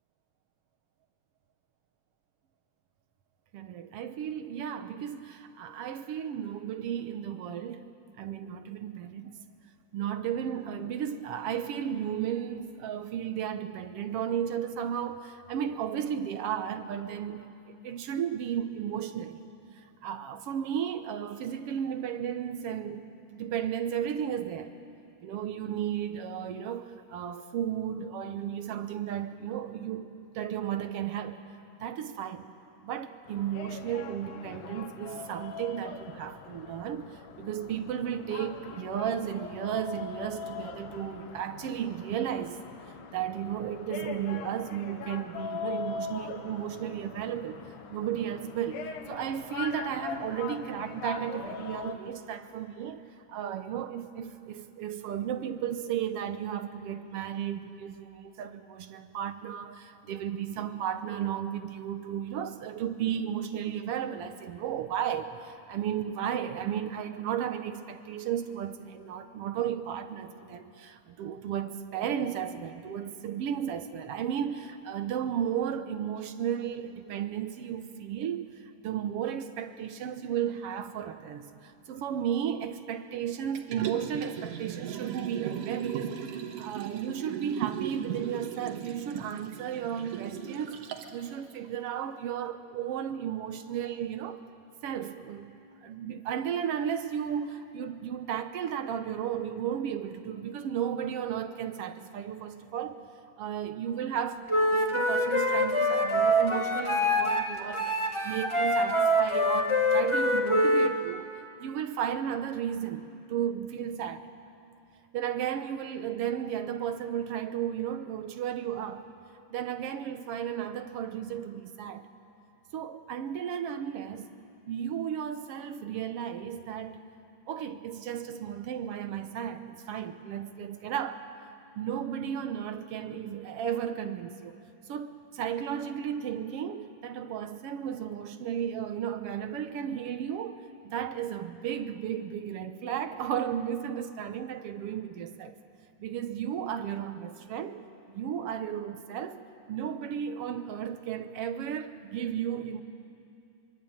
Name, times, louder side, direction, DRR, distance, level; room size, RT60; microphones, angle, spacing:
voice 1, 3.5-7.9 8.2-9.3 9.9-19.4 20.0-24.7 25.2-30.1 30.3-31.4 31.8-32.5 32.8-42.6 43.1-47.6 47.9-78.5 78.8-94.4 94.8-95.5 95.8-103.0 103.4-114.3 115.1-119.0 119.5-122.1 122.7-124.3 124.7-127.0 127.5-131.2 131.8-134.6 134.9-145.6 146.0-152.8, right 9 dB, 65° right, 8 dB, 1.6 m, -34 dB
sound 1, 33.2-51.9, left 6 dB, 85° left, 2.8 m, -41 dB
Liquid, 83.6-91.2 91.7-91.8, right 9 dB, 90° right, 2.9 m, -37 dB
Wind instrument woodwind instrument, 104.5-107.4 107.7-110.9, equal, 15° left, 1.1 m, -25 dB
23.5 x 23.0 x 8.8 m, 2.6 s
omnidirectional pair, 3.5 m